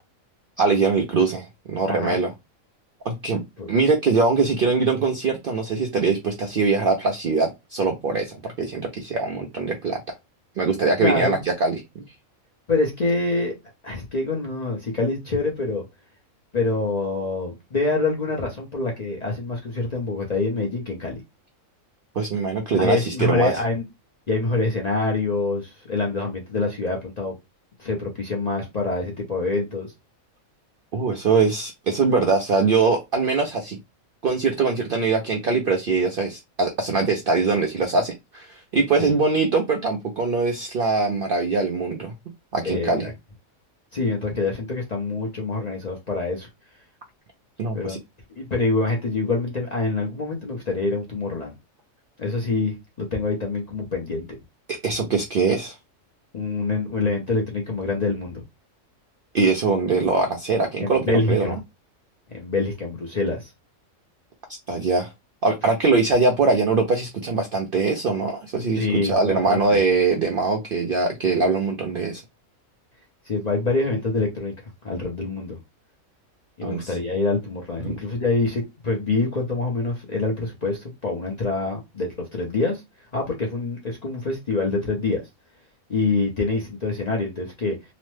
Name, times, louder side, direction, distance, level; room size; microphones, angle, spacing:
voice 1, 0.6-2.3 3.0-3.4 3.7-10.0 10.6-11.8 22.2-23.5 30.9-33.8 34.2-42.1 42.5-43.1 47.6-48.0 54.7-55.8 59.3-61.5 64.7-65.1 65.4-72.2 76.6-76.9, right 4 dB, 65° right, 0.5 m, -22 dB
voice 2, 1.9-2.2 3.6-3.7 11.0-11.4 12.7-13.5 13.8-15.8 16.5-21.2 22.8-23.8 24.3-27.3 27.8-29.9 39.0-39.1 42.6-43.1 43.9-46.5 47.7-48.0 48.4-51.5 52.2-54.3 56.3-58.4 60.8-61.6 62.3-63.5 68.7-69.8 73.3-74.5 74.8-75.6 76.6-82.8 83.1-85.2 85.9-87.8, left 3 dB, 40° left, 0.6 m, -25 dB
3.0 x 2.0 x 3.1 m
omnidirectional pair, 1.4 m